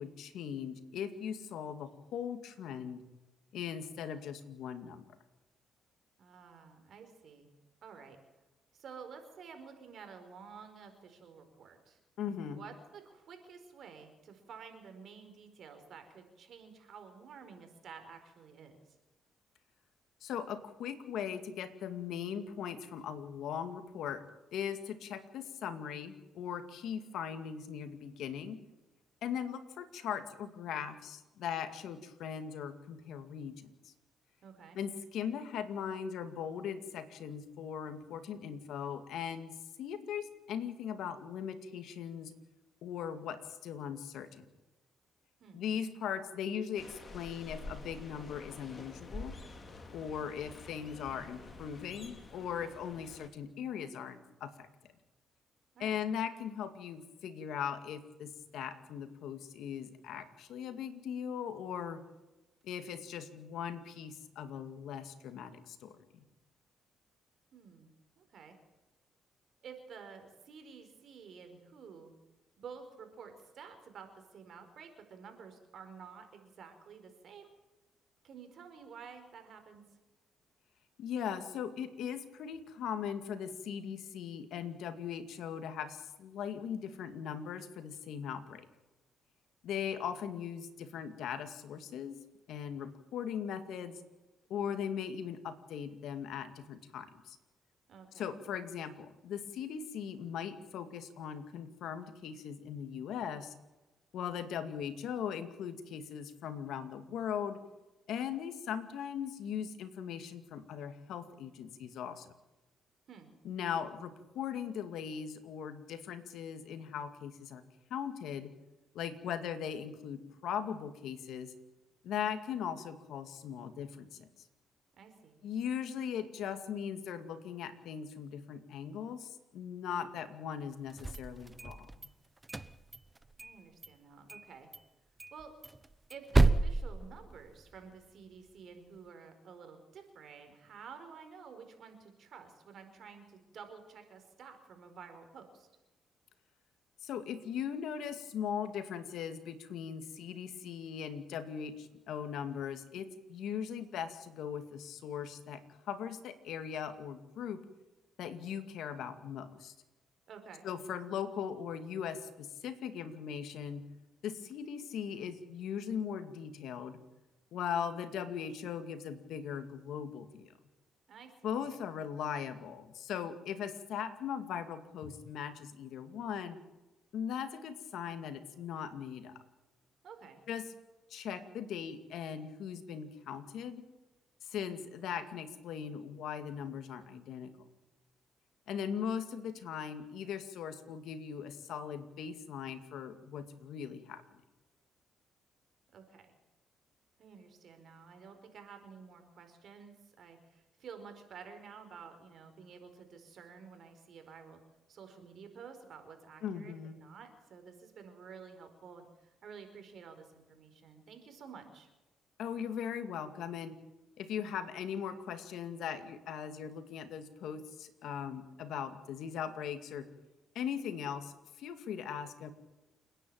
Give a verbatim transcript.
would change if you saw the whole trend instead of just one number. Ah, I see. All right. So let's say I'm looking at a long official report. Mm-hmm. What's the quickest way to find the main details that could change how alarming a stat actually is? So a quick way to get the main points from a long report is to check the summary or key findings near the beginning, and then look for charts or graphs that show trends or compare regions. Okay. Then skim the headlines or bolded sections for important info and see if there's anything about limitations or what's still uncertain. Hmm. These parts, they usually explain if a big number is unusual, or if things are improving, or if only certain areas are affected. And that can help you figure out if the stat from the post is actually a big deal, or if it's just one piece of a less dramatic story. Hmm, okay. If the C D C and W H O both report stats about the same outbreak, but the numbers are not exactly the same, can you tell me why that happens? Yeah, so it is pretty common for the C D C and W H O to have slightly different numbers for the same outbreak. They often use different data sources and reporting methods, or they may even update them at different times. Okay. So, for example, the C D C might focus on confirmed cases in the U S, while the W H O includes cases from around the world, and they sometimes use information from other health agencies also. Hmm. Now, reporting delays or differences in how cases are counted, like whether they include probable cases, that can also cause small differences. I see. Usually it just means they're looking at things from different angles, not that one is necessarily wrong. I understand now. Okay. Well, if the official numbers from the C D C and W H O are a little different, how do I know which one to trust when I'm trying to double check a stat from a viral post? So if you notice small differences between C D C and W H O numbers, it's usually best to go with the source that covers the area or group that you care about most. Okay. So for local or U S specific information, the C D C is usually more detailed, while the W H O gives a bigger global view. Both are reliable, so if a stat from a viral post matches either one, that's a good sign that it's not made up. Okay. Just check the date and who's been counted, since that can explain why the numbers aren't identical. And then most of the time, either source will give you a solid baseline for what's really happening. Okay, I understand now. I don't think I have any more questions. I feel much better now about, you know, being able to discern when I see a viral social media post about what's accurate mm-hmm. and not. So this has been really helpful, and I really appreciate all this information. Thank you so much. Oh, you're very welcome. And if you have any more questions that you, as you're looking at those posts um, about disease outbreaks or anything else, feel free to ask them.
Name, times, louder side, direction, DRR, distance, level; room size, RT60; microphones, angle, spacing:
voice 1, 0.0-3.0 3.5-5.0 12.2-12.6 20.2-24.2 24.5-28.6 29.2-33.9 34.7-42.3 42.8-44.4 45.5-49.4 49.9-54.7 55.8-62.0 62.6-66.0 81.0-88.7 89.6-92.2 92.5-94.0 94.5-97.4 98.1-103.5 104.1-107.6 108.1-112.3 113.4-117.6 117.9-118.5 118.9-121.5 122.0-124.3 125.4-131.9 147.0-157.6 158.2-159.7 160.6-163.8 164.2-167.0 167.5-170.5 171.4-176.6 177.1-179.3 180.5-180.7 181.1-183.8 184.4-187.5 188.7-194.2 206.4-207.0 212.4-213.8 214.2-220.1 220.5-222.5, left 8 dB, 80° left, 9 dB, 2.2 m, -39 dB
voice 2, 6.2-7.5 7.8-8.2 8.7-12.0 12.5-18.8 34.4-34.8 45.4-45.6 55.7-56.0 67.5-68.6 69.6-72.1 72.6-77.5 78.2-79.8 97.9-98.4 113.1-113.3 124.9-125.4 133.4-134.7 135.3-135.5 136.1-145.7 160.3-160.7 171.1-171.6 180.0-180.4 195.9-196.3 197.2-204.6 204.9-211.9, right 6 dB, 65° right, 7 dB, 4.6 m, -51 dB
sound 1, 46.8-53.3, left 2 dB, 35° left, 3.2 m, -48 dB
sound 2, 130.9-132.1 132.4-133.6 133.8-133.9 134.3-134.5 134.7-134.8 135.2-137.8, right 2 dB, 15° right, 1.0 m, -31 dB
29.0 x 10.0 x 8.8 m, 1.1 s
cardioid pair, 90°, 0 cm